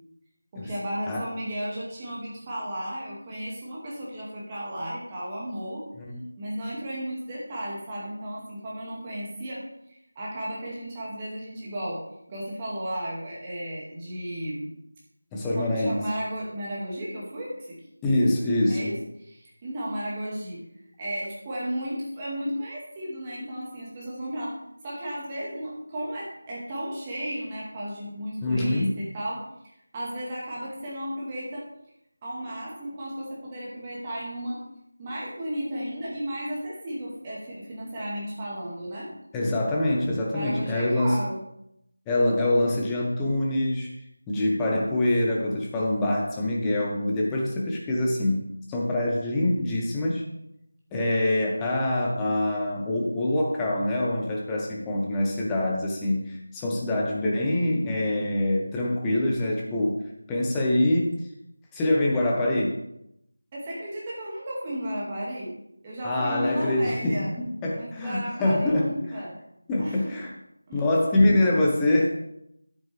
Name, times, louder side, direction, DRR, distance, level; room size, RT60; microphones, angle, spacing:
voice 1, 0.5-5.8 6.4-9.6 9.9-12.0 12.3-14.7 15.6-17.8 18.7-20.6 21.0-24.6 24.8-29.4 29.9-31.6 32.2-34.6 35.0-39.1 40.3-41.4 63.5-65.5 65.8-67.3 67.7-69.4 69.8-70.2 70.7-70.9, equal, 20° right, -6 dB, 2.2 m, -34 dB
voice 2, 15.3-16.0 18.0-18.9 28.4-29.0 39.3-41.1 42.1-43.9 44.3-50.3 50.9-60.0 60.3-61.2 61.7-62.8 66.0-67.3 67.6-68.9 69.7-70.3 70.7-72.1, left 1 dB, 10° left, -3 dB, 1.2 m, -25 dB
11.0 x 8.7 x 3.4 m, 0.79 s
figure-of-eight pair, 170°, 0 cm